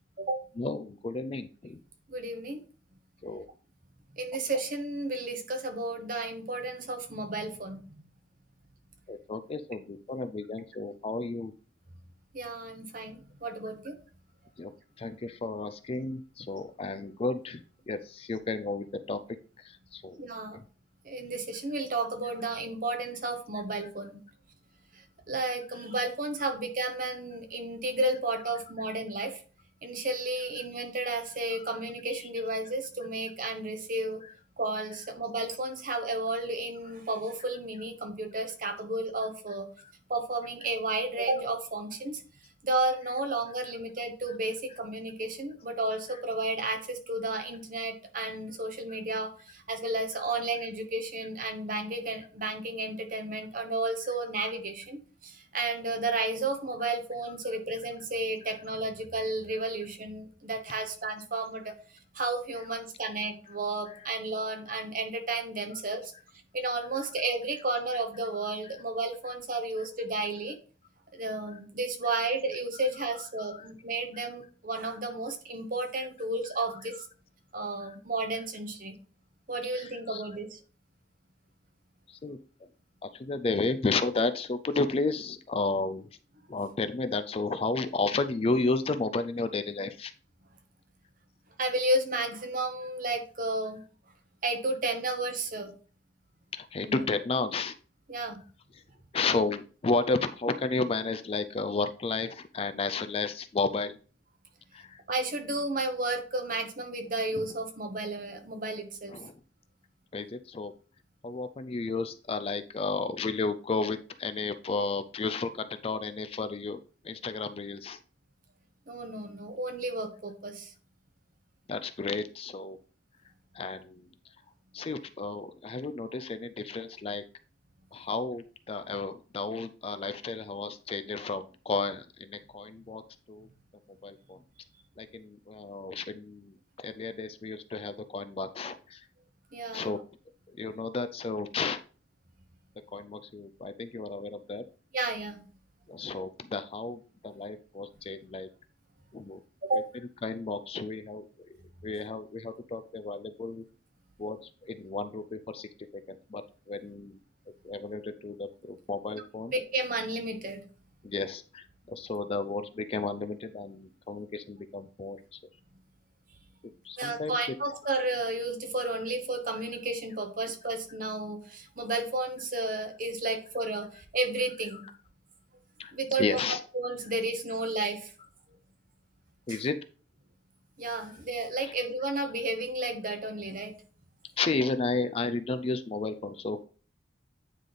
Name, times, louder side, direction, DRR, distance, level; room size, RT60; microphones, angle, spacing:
voice 1, 0.5-1.8 3.2-3.5 9.1-11.5 14.6-14.7 15.0-19.2 19.6-20.2 20.5-20.6 23.8-23.9 26.4-26.5 28.4-28.5 30.4-30.7 31.5-31.8 32.1-32.3 34.2-34.3 34.9-35.0 39.8-39.9 44.3-44.4 44.7-44.8 46.1-46.2 47.4-47.5 48.9-49.0 54.4-54.5 56.8-57.0 57.2-57.6 58.4-58.8 59.5-59.7 62.6-62.8 63.5-63.6 63.8-64.1 65.7-65.8 66.9-67.0 67.6-67.7 68.3-68.8 69.8-69.9 71.5-71.6 72.0-72.4 72.7-73.7 74.1-74.2 76.0-76.1 76.4-77.1 77.8-78.0 79.6-80.4 82.1-82.4 83.0-86.1 86.5-90.1 92.3-92.4 96.5-97.7 98.7-98.8 99.1-104.0 104.7-105.0 106.4-106.5 109.1-109.4 110.1-110.7 111.2-116.8 117.0-118.0 121.7-122.8 123.5-124.1 124.7-127.2 127.9-133.0 133.3-133.5 134.0-134.4 135.0-139.1 139.7-140.0 140.5-141.8 142.9-144.6 145.9-148.5 149.1-149.4 149.7-149.8 150.2-151.3 151.8-153.6 154.2-157.2 157.6-159.5 161.0-165.4 166.8-167.5 168.8-169.0 173.2-173.3 174.5-174.9 175.8-176.6 177.6-177.7 178.2-178.3 179.5-179.8 181.0-181.2 181.6-181.8 184.4-186.7, left 3 dB, 30° left, 10 dB, 0.4 m, -33 dB
voice 2, 2.1-2.6 4.1-7.8 12.3-14.0 20.1-20.6 21.0-24.2 24.9-29.4 29.8-34.2 34.6-39.7 40.1-42.2 42.6-61.7 62.1-66.1 66.5-70.6 71.1-77.1 77.5-79.0 79.5-80.6 91.6-93.8 94.4-95.7 96.8-97.0 98.1-98.4 105.1-109.1 118.9-120.7 139.5-139.9 144.9-145.4 149.6-149.9 159.5-160.6 167.0-174.8 175.9-178.1 179.5-179.6 180.8-183.7, right 2 dB, 45° right, 6 dB, 1.0 m, -32 dB
9.2 x 3.3 x 3.9 m, 0.38 s
head